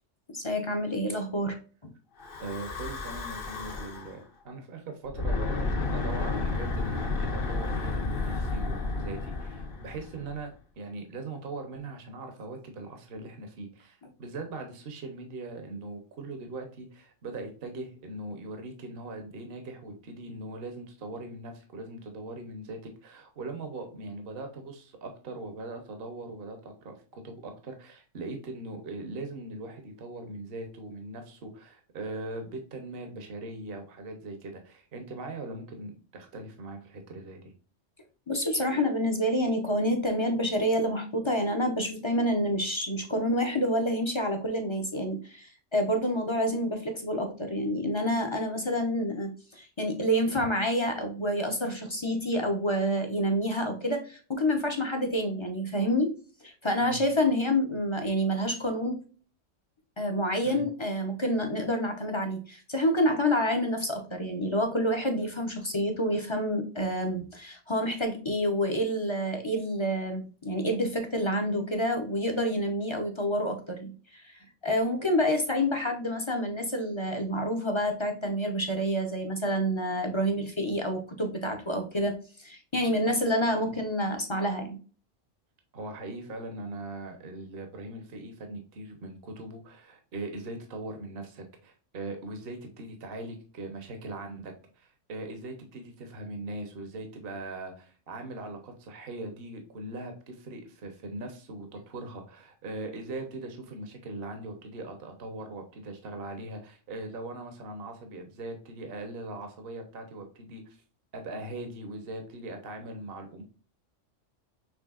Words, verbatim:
ازيك عامل ايه؟ إيه الاخبار؟ آه، كله تمام الحمد لله. أنا في آخر فترة بدأت إن أنا أدور على حاجات إن أنا أطور فيها من نفسي ومن ذاتي. بحس إن أنا يعني لازم أطور منها عشان أعرف أواكب العصر اللي إحنا فيه، بالذات بعد السوشيال ميديا. إنه كله دلوقتي بدأ يتجه إنه يوريك إن هو قد إيه ناجح، ويبتدي إنه لازم تطوري من نفسك ولازم تدوري من ذاتك. ولما ب... يعني بدأت أبص أكتر وبدأت أدور وبدأت أقرأ في كتب أكتر، لقيت إنه آه، لازم إن الواحد يطور من ذاته ومن نفسه، آه، بالتنمية البشرية وحاجات زي كده. انت معايا ولا ممكن تختلف معايا في الحتة اللي زي دي؟ بص، بصراحه انا بالنسبه لي يعني قوانين التنميه البشريه اللي محطوطه، يعني انا بشوف دايما ان مش مش قانون واحد هو اللي هيمشي على كل الناس يعني. آه، برضو الموضوع لازم يبقى فليكسيبل اكتر، يعني ان انا انا مثلا آه، يعني اللي ينفع معايا او يأثر في شخصيتي او آه، ينميها او كده ممكن ما ينفعش مع حد تاني، يعني فاهمني. فانا مم. شايفه ان هي م- يعني ملهاش قانون آه، مم. معين آه، ممكن ن- نقدر نعتمد عليه. بس احنا ممكن نعتمد على علم النفس اكتر، يعني اللي هو كل واحد يفهم شخصيته ويفهم آم، هو محتاج ايه وايه ال ايه ال يعني ايه الديفكت اللي عنده كده، ويقدر ينميه او يطوره اكتر يعني. آه، وممكن بقى يستعين بحد مثلا من الناس ال- المعروفة بقى بتاعة التنمية البشرية، زي مثلا آه، إبراهيم الفقي أو الكتب بتاعته أو كده، يعني من الناس اللي أنا ممكن أسمع لها يعني. هو حقيقي فعلا. انا ال- ابراهيم الفقي فادني كتير من كتبه. آه، ازاي تطور من نفسك، آه، وازاي تبتدي تعالج مشاكل عندك، آه، ازاي تبتدي تفهم الناس، وازاي تبقى عامل علاقات صحية. دي كلها بتفرق في, في النفس وتطويرها. آه، ازاي ابتدي اشوف المشاكل اللي عندي وابتدي أط- اطور وابتدي اشتغل عليها. آه، لو انا مثلا عصبي، ازاي ابتدي اقلل العصبية بتاعتي وابتدي ابقى هادي، وازاي ابتدي اتعامل مع الامور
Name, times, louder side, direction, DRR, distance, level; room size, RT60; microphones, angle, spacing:
voice 1, 0.3-1.6 1.8-1.9 38.3-56.1 56.4-59.0 60.0-82.1 82.4-84.8, equal, 30° left, 4 dB, 0.7 m, -28 dB
Breathing / Wind, 2.2-4.2 5.0-10.4, left 3 dB, 50° left, 1.1 m, -32 dB
voice 2, 2.4-37.5 56.8-57.0 60.4-60.6 83.6-83.7 85.7-110.8 111.1-113.4, right 2 dB, 55° right, 5 dB, 1.1 m, -40 dB
6.2 x 3.3 x 2.4 m, 0.39 s
omnidirectional pair, 1.3 m